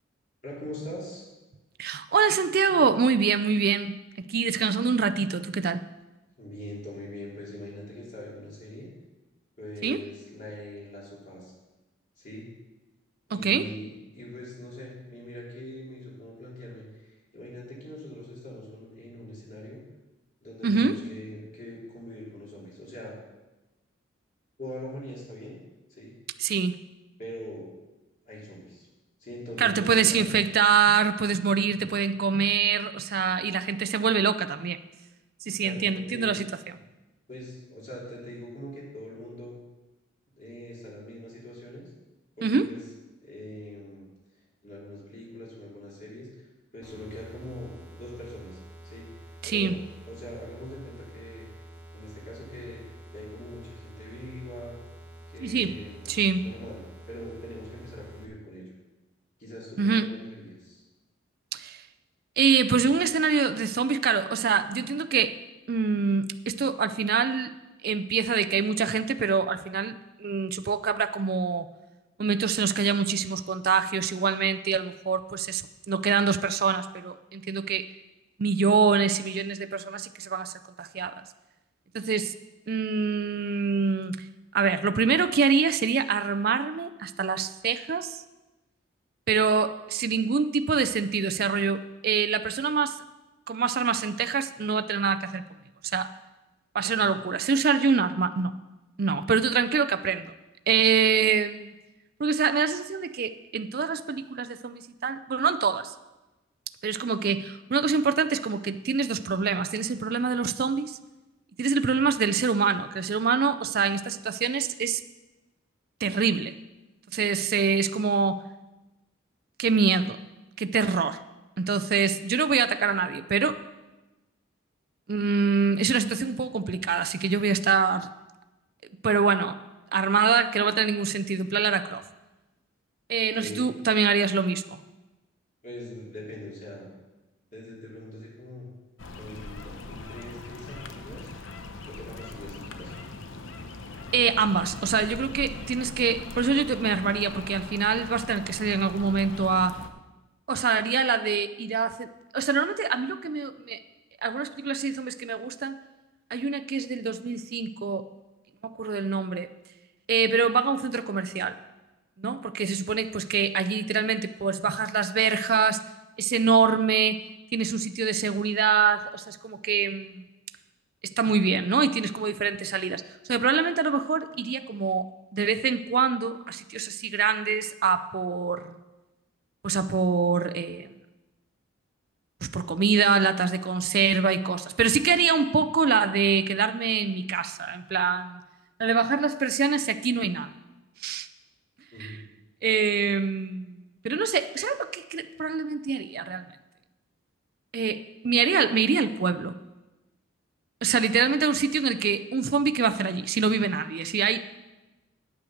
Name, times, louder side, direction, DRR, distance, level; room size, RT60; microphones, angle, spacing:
voice 1, 0.4-1.3 6.4-8.9 9.6-11.5 12.2-12.5 13.3-17.1 17.3-19.8 20.4-23.2 24.6-25.6 25.9-26.1 27.2-27.7 28.3-28.9 29.2-30.4 35.6-36.3 37.3-39.5 40.4-41.9 42.4-42.8 43.2-44.1 44.6-46.5 46.7-49.8 50.1-51.5 51.9-52.8 53.1-54.7 55.3-56.8 57.1-58.6 59.4-60.8 96.8-97.0 133.3-133.7 135.6-136.9 137.5-138.7 139.2-141.3 141.9-142.9 191.9-192.2, left 1 dB, 40° left, -4 dB, 3.6 m, -42 dB
voice 2, 1.8-5.8 9.8-10.0 13.3-13.7 20.6-21.0 26.4-26.8 29.6-34.8 35.5-36.5 42.4-42.7 49.4-49.7 55.4-55.8 56.1-56.5 59.8-60.1 61.5-61.8 62.4-65.4 65.7-67.5 67.8-71.7 72.2-75.6 75.9-77.9 78.4-80.5 80.8-81.1 81.9-82.3 82.7-84.3 84.5-88.2 89.3-93.0 93.5-95.4 95.9-96.1 96.7-98.5 99.0-100.3 100.7-101.7 102.2-105.9 106.8-111.0 111.6-115.0 116.0-116.5 117.1-118.4 119.6-120.2 120.6-121.2 121.6-123.6 125.1-128.1 129.0-129.6 129.9-132.0 133.1-134.8 144.1-149.8 150.5-153.8 154.2-155.8 156.3-158.1 158.6-159.5 160.1-161.6 162.2-165.8 166.2-167.2 167.5-170.2 171.0-173.0 173.3-178.8 179.6-180.9 182.4-188.4 188.8-190.5 191.0-191.3 192.0-192.2 192.6-193.8 194.0-196.5 197.7-199.5 200.8-204.4, right 6 dB, 50° right, 11 dB, 0.4 m, -25 dB
sound 1, 46.8-58.3, right 1 dB, 10° right, 1.0 m, -47 dB
sound 2, 139.0-149.9, left 3 dB, 75° left, 0.8 m, -40 dB
9.1 x 8.7 x 6.4 m, 1.1 s
head